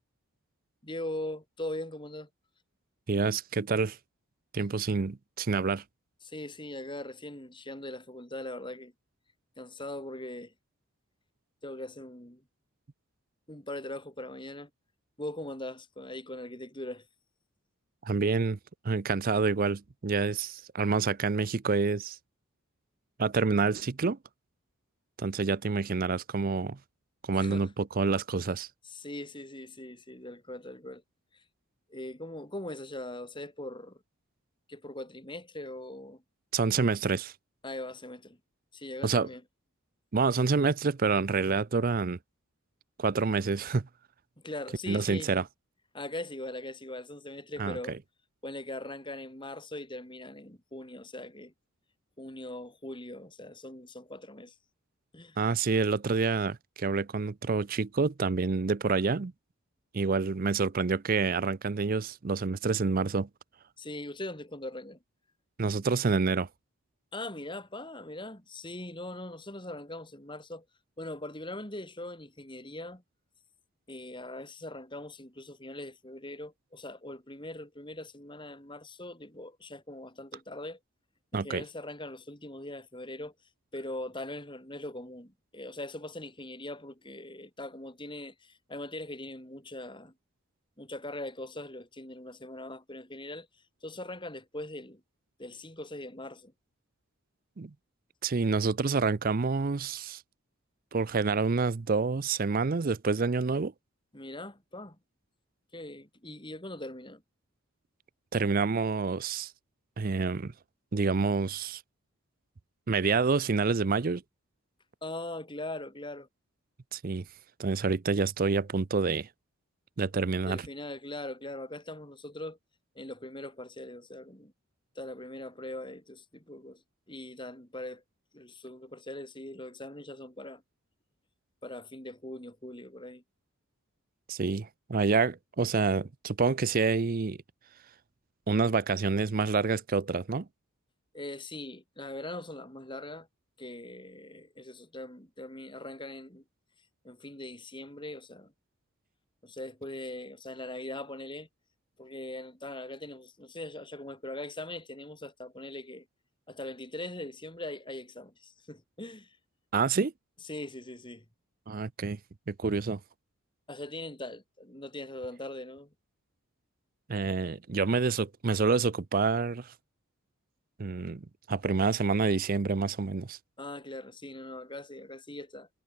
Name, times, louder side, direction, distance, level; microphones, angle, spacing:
voice 1, 0.8-2.3 6.2-8.9 9.6-10.5 11.6-12.4 13.5-14.7 15.2-17.1 27.3-27.7 28.8-31.0 31.3-31.4 31.9-34.0 34.7-36.2 37.6-38.4 38.7-39.4 44.4-45.3 45.9-48.0 48.4-51.5 52.2-54.6 55.1-55.4 63.8-65.0 67.1-70.6 71.0-73.0 73.9-80.8 81.3-83.3 83.7-90.1 90.8-93.5 93.8-95.0 95.4-96.5 104.1-105.0 105.7-107.2 115.0-116.3 120.5-122.6 123.0-124.5 125.0-126.8 127.1-128.0 128.3-130.6 131.6-133.2 141.1-143.3 143.6-146.4 147.0-148.5 149.4-151.5 152.0-156.1 156.5-159.4 160.4-161.2 163.7-165.9 173.6-175.7, left 1 dB, 20° left, 5.8 m, -41 dB
voice 2, 3.1-4.0 4.5-5.8 18.0-18.6 18.8-22.2 23.2-24.2 25.2-26.8 27.2-28.7 36.5-37.3 39.0-39.3 40.1-42.2 43.0-43.9 44.9-45.4 47.6-47.8 55.4-59.3 59.9-63.3 65.6-66.5 81.3-81.6 97.6-97.7 98.2-100.2 100.9-103.7 108.3-109.5 110.0-110.5 110.9-111.8 112.9-114.2 116.9-117.2 117.6-119.3 120.0-120.6 134.3-137.4 138.5-140.5 159.7-160.1 161.7-162.2 162.5-163.0 167.1-169.7 170.8-173.4, right 4 dB, 40° right, 0.5 m, -28 dB
head